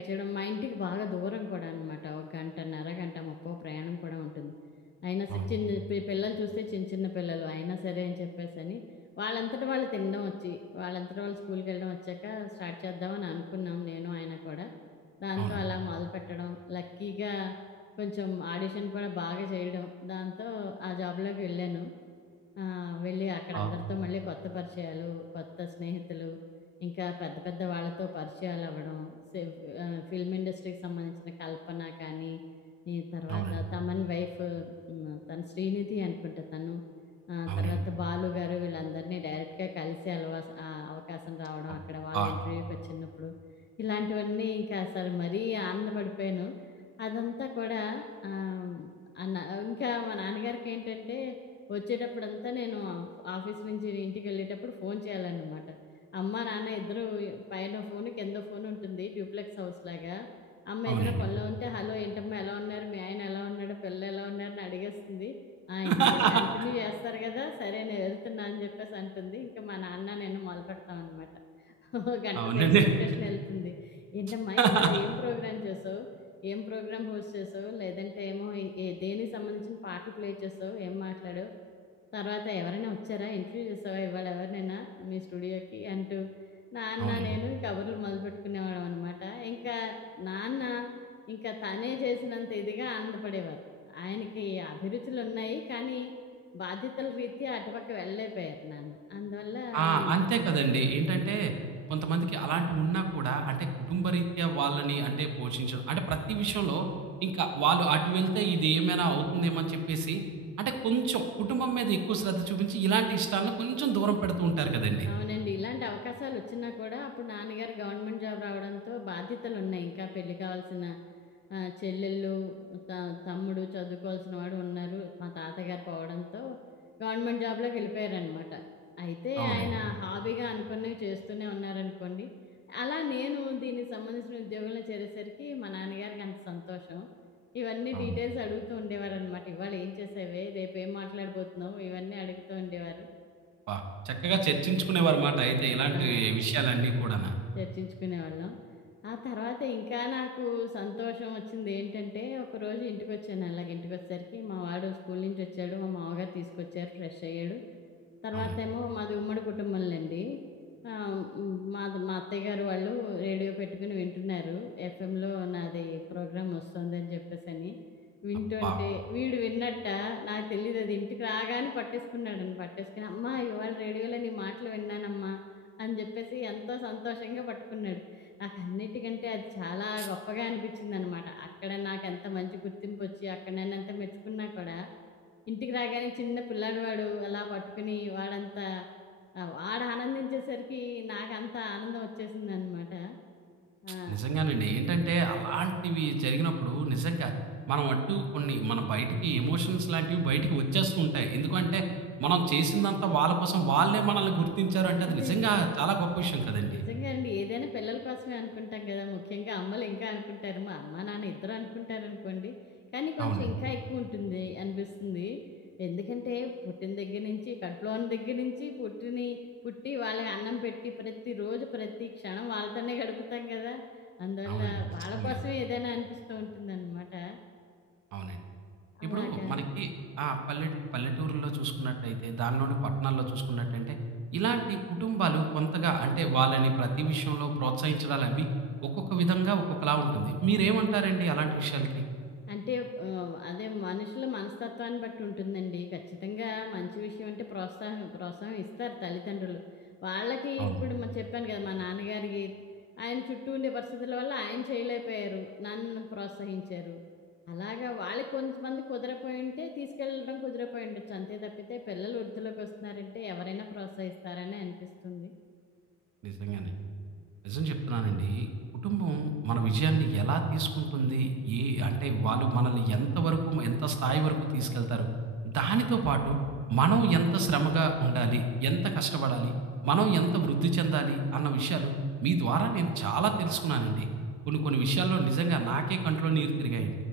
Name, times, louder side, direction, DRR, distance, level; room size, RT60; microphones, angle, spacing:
voice 1, 0.0-4.5 5.0-8.8 9.2-14.7 15.2-17.5 18.0-21.9 22.6-26.4 26.8-32.4 32.9-36.8 37.3-43.3 43.8-46.5 47.0-48.9 49.1-51.3 51.7-55.8 56.1-60.3 60.7-65.3 65.7-71.3 71.7-72.7 73.0-76.1 76.4-81.5 82.1-86.3 86.7-90.9 91.3-93.6 93.9-96.1 96.5-100.2 115.1-121.0 121.5-126.6 127.0-128.6 129.0-132.3 132.7-137.1 137.5-143.1 145.9-146.2 147.6-148.6 149.0-157.6 158.2-160.4 160.8-167.8 168.2-175.4 175.8-184.9 185.5-188.8 189.3-193.2 193.8-194.2 205.0-205.5 206.7-212.6 212.9-215.4 215.8-219.4 219.6-223.8 224.2-227.4 229.0-229.6 242.5-252.5 253.0-257.0 257.5-265.3, left 6 dB, 35° left, 5 dB, 0.4 m, -35 dB
voice 2, 33.3-33.6 37.5-37.8 41.7-41.8 42.1-42.3 60.9-61.2 65.8-66.4 72.4-72.9 74.6-74.9 87.0-87.3 99.7-101.5 101.9-106.9 107.2-110.2 110.6-115.1 129.4-129.7 137.9-138.2 143.7-147.3 158.3-158.5 168.6-168.8 194.1-197.3 197.7-201.8 202.2-206.8 213.2-213.5 224.5-224.7 225.1-225.4 228.1-228.4 229.0-229.9 230.2-234.0 234.3-238.5 238.8-242.1 250.6-250.8 266.2-266.7 267.4-268.5 268.8-275.1 275.4-276.4 276.7-279.5 279.8-281.9 282.2-284.1 284.5-286.9, right 5 dB, 75° right, 7 dB, 0.8 m, -28 dB
7.8 x 4.5 x 5.6 m, 2.1 s
cardioid pair, 90°, 30 cm